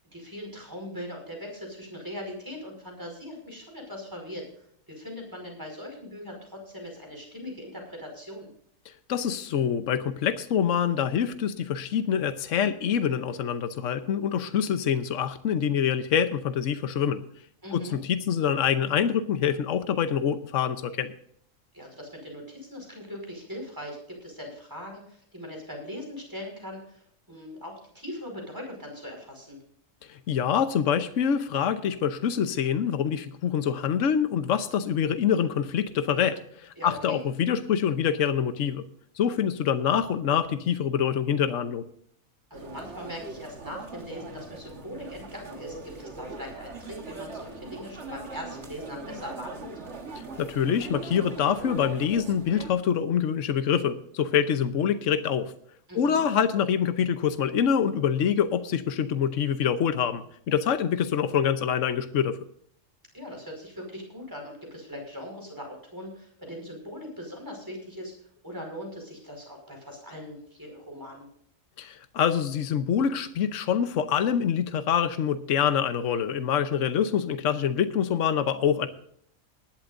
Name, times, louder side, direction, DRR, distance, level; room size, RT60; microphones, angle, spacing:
voice 1, 0.1-8.5 17.6-18.0 21.7-29.6 36.8-37.2 42.5-49.7 55.9-56.2 63.1-68.1 68.4-71.3, equal, 15° right, 1 dB, 5.2 m, -40 dB
voice 2, 9.1-17.2 17.7-21.1 30.1-38.8 39.2-41.8 50.1-55.5 55.9-62.4 71.8-78.9, left 8 dB, 75° left, 9 dB, 1.2 m, -25 dB
sound 1, 42.5-52.7, right 3 dB, 60° right, 1.9 m, -41 dB
19.5 x 12.0 x 2.6 m, 0.64 s
omnidirectional pair, 1.3 m